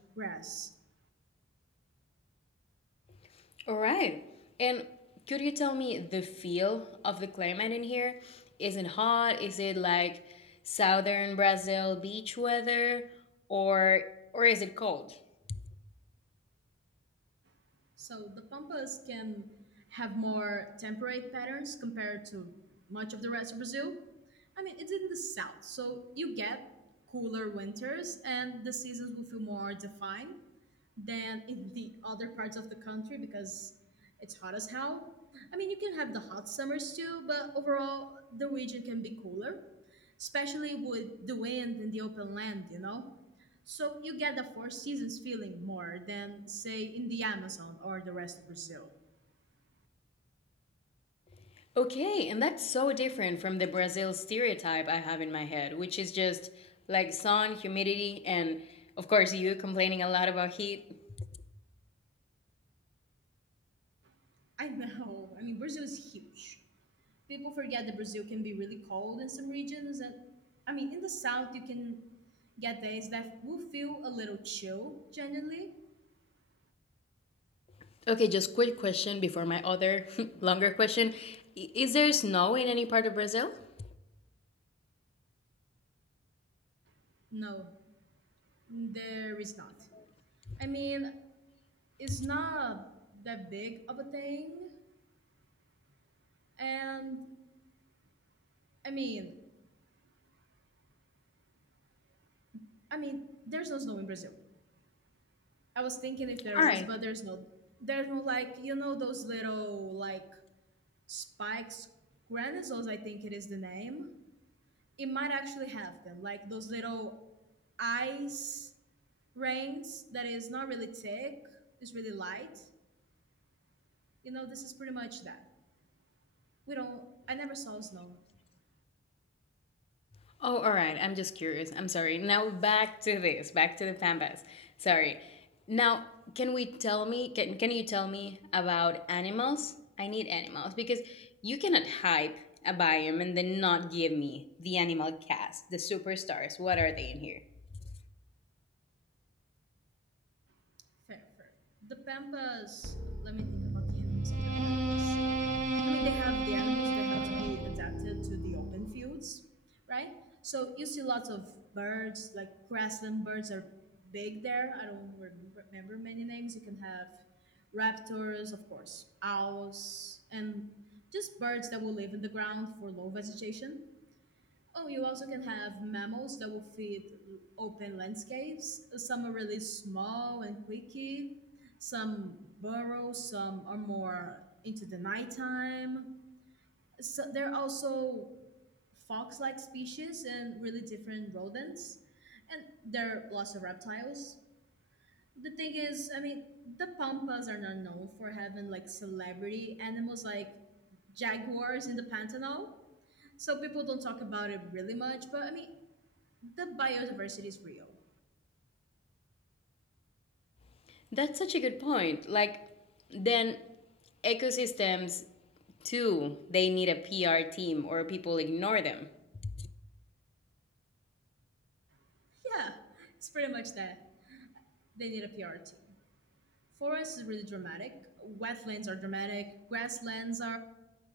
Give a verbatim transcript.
Rest. All right. And could you tell me the feel of the climate in here? Is it hot? Is it like southern Brazil beach weather, or or is it cold? So the Pampas can have more temperate patterns compared to much of the rest of Brazil. I mean, it's in the south, so you get cooler winters and the seasons will feel more defined than in the other parts of the country because it's hot as hell. I mean, you can have the hot summers too, but overall, the region can be cooler, especially with the wind and the open land, you know? So you get the four seasons feeling more than, say, in the Amazon or the rest of Brazil. Okay, and that's so different from the Brazil stereotype I have in my head, which is just like sun, humidity, and of course you complaining a lot about heat. I know. I mean, Brazil is huge. People forget that Brazil can be really cold in some regions, and I mean, in the south, you can get days that will feel a little chill, genuinely. Okay, just quick question before my other longer question. I- Is there snow in any part of Brazil? No, there is not. I mean, it's not that big of a thing, and I mean, I mean, there's no snow in Brazil. I was thinking if there All is, right. but there's no. There's no like you know those little like spikes, granizoles. I think it is the name. It might actually have them, like those little ice rains that is not really thick, it's really light. You know, this is pretty much that. We don't. I never saw snow. Oh, all right. I'm just curious. I'm sorry. Now back to this, back to the Pampas. Sorry. Now, can we tell me, can, can you tell me about animals? I need animals because you cannot hype a biome and then not give me the animal cast, the superstars. What are they in here? Fair, fair. The Pampas. Let me think about the animals of the Pampas. I mean, they have the animals. They have to be adapted to the open fields, right? So you see lots of birds, like grassland birds are big there. I don't remember many names. You can have raptors, of course, owls, and just birds that will live in the ground for low vegetation. Oh, you also can have mammals that will feed open landscapes. Some are really small and quickie. Some burrow. Some are more into the nighttime. So there are also fox-like species and really different rodents, and there are lots of reptiles. The thing is, I mean, the pampas are not known for having like celebrity animals like jaguars in the Pantanal, so people don't talk about it really much. But I mean, the biodiversity is real. That's such a good point. Like, then ecosystems too, they need a P R team or people ignore them. Yeah, it's pretty much that. They need a P R team. Forests is really dramatic. Wetlands are dramatic. Grasslands are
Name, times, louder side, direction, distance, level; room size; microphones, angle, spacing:
voice 1, 0.2-0.7 18.0-19.5 19.9-22.5 22.9-23.9 24.6-26.6 27.1-30.3 31.0-33.7 34.2-35.0 35.3-39.6 40.2-43.1 43.7-48.9 64.6-66.6 67.3-70.2 70.7-72.0 72.6-75.7 87.3-87.7 88.7-89.7 90.6-91.1 92.0-92.9 93.1-94.7 96.6-97.2 98.8-99.3 102.9-103.2 103.5-104.4 105.7-107.5 107.8-110.2 111.1-111.9 112.3-114.1 115.0-117.1 117.8-118.7 119.3-121.3 121.8-122.6 124.2-125.4 126.7-128.2 151.1-151.5 151.8-152.9 153.2-155.2 155.9-159.4 159.9-160.1 160.4-161.4 161.7-163.6 164.0-167.1 167.7-170.6 171.1-173.8 174.7-181.3 181.6-186.1 187.0-188.3 189.1-191.9 192.2-194.3 195.4-196.4 196.6-200.5 201.2-202.7 203.2-205.7 206.4-208.0 222.4-224.0 224.3-224.5 224.9-226.0 226.8-227.9 228.2-230.6, right 3 dB, 65° right, 1.0 m, -38 dB
voice 2, 3.7-4.2 4.6-4.9 5.3-13.1 13.5-15.2 51.8-56.5 56.9-58.7 59.0-60.8 61.2-61.3 78.1-83.6 89.9-90.0 92.1-92.2 106.5-106.9 130.4-135.4 135.7-136.1 136.4-142.3 142.6-147.4 211.1-212.6 213.1-213.6 214.2-215.2 215.8-219.1 219.4-219.5, left 5 dB, 35° left, 0.4 m, -30 dB
sound 1, 152.8-159.1, right 2 dB, 45° right, 1.4 m, -33 dB
13.0 x 6.0 x 8.5 m
head